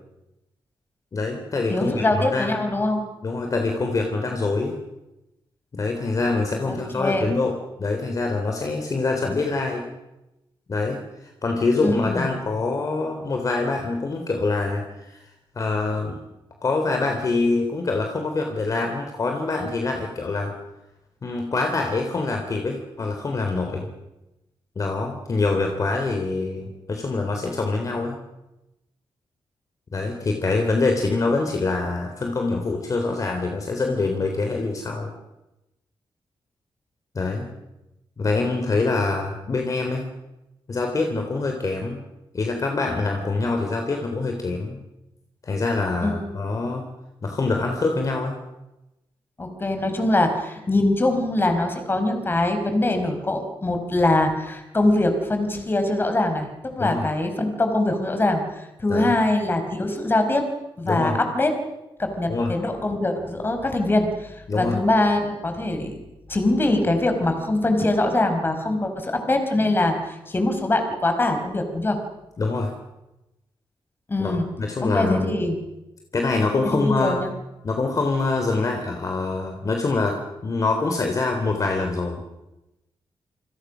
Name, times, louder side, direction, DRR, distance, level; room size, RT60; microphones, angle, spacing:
voice 1, 1.1-2.7 3.2-4.7 5.7-9.9 10.7-15.3 15.6-16.2 16.6-20.5 21.2-23.9 24.8-28.2 29.9-35.1 37.2-37.5 38.2-40.1 40.7-42.0 42.3-44.8 45.4-46.9 47.2-48.3 56.8-57.0 58.9-59.2 60.9-61.2 62.3-62.5 64.5-64.8 72.4-72.7 74.2-75.3 76.1-77.2 77.6-82.2, left 3 dB, 40° left, 3 dB, 3.6 m, -25 dB
voice 2, 1.7-3.0 6.6-7.3 11.8-12.3 46.0-46.4 49.4-60.5 60.8-61.5 62.0-66.0 66.3-72.0 74.1-74.5 74.8-75.6 76.7-77.3, left 2 dB, 25° left, 6 dB, 5.2 m, -23 dB
29.0 x 26.0 x 6.4 m, 0.95 s
wide cardioid pair, 145°, 9 cm